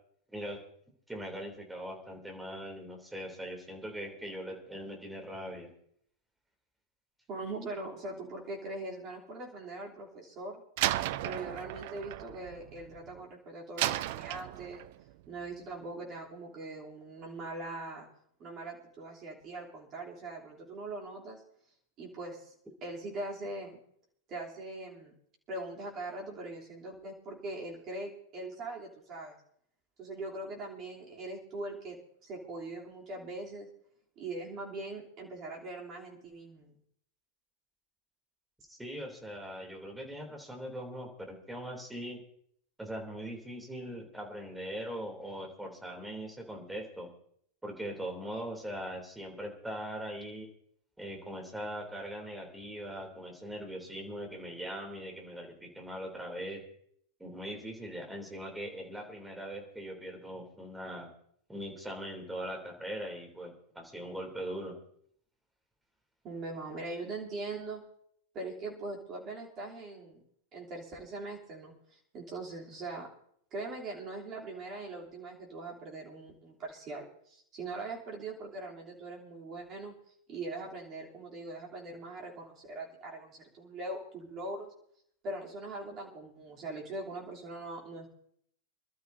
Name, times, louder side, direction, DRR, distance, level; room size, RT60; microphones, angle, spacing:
voice 1, 1.1-5.7 38.7-42.2 42.8-47.1 47.6-50.5 51.0-56.6 57.2-61.1 61.5-64.8, equal, 5° right, 1 dB, 3.0 m, -41 dB
voice 2, 7.3-10.6 11.2-14.8 15.3-18.1 18.4-21.4 22.0-22.5 22.8-23.8 24.3-25.1 25.5-29.4 30.0-33.7 34.2-36.8 66.2-67.8 68.3-70.2 70.5-73.1 73.5-79.9 80.3-84.7 85.2-88.1, right 2 dB, 35° right, -2 dB, 3.1 m, -41 dB
Slam, 10.8-13.2 13.8-15.0, right 15 dB, 50° right, 0.4 m, -34 dB
26.0 x 12.5 x 2.7 m, 0.67 s
figure-of-eight pair, 85°, 0 cm